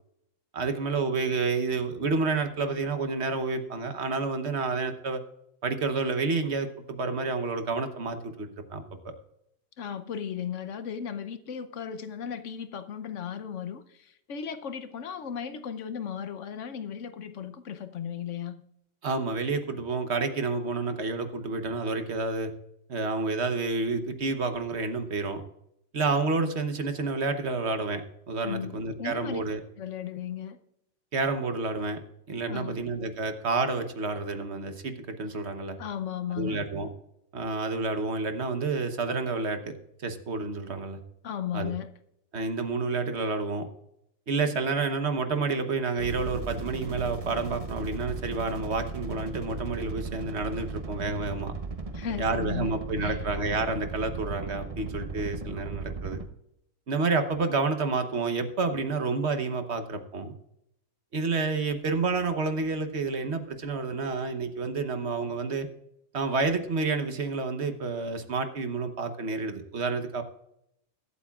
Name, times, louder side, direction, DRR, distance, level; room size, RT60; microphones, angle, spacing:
voice 1, 0.5-5.2 5.6-9.1 19.0-22.5 22.9-25.4 25.9-29.6 31.1-32.0 32.3-35.8 36.4-36.9 37.3-39.7 40.0-41.0 41.5-41.7 42.3-43.7 44.3-51.5 52.2-56.2 56.9-60.3 61.1-65.7 66.1-70.2, right 3 dB, 55° right, 7 dB, 1.3 m, -29 dB
voice 2, 9.8-18.6 28.4-29.4 29.8-30.6 32.5-32.9 35.8-36.6 41.2-41.9 51.9-53.2, left 8 dB, 70° left, 11 dB, 1.1 m, -36 dB
sound 1, 46.0-56.3, right 4 dB, 30° right, 0.8 m, -37 dB
22.0 x 8.4 x 2.4 m, 0.79 s
omnidirectional pair, 1.4 m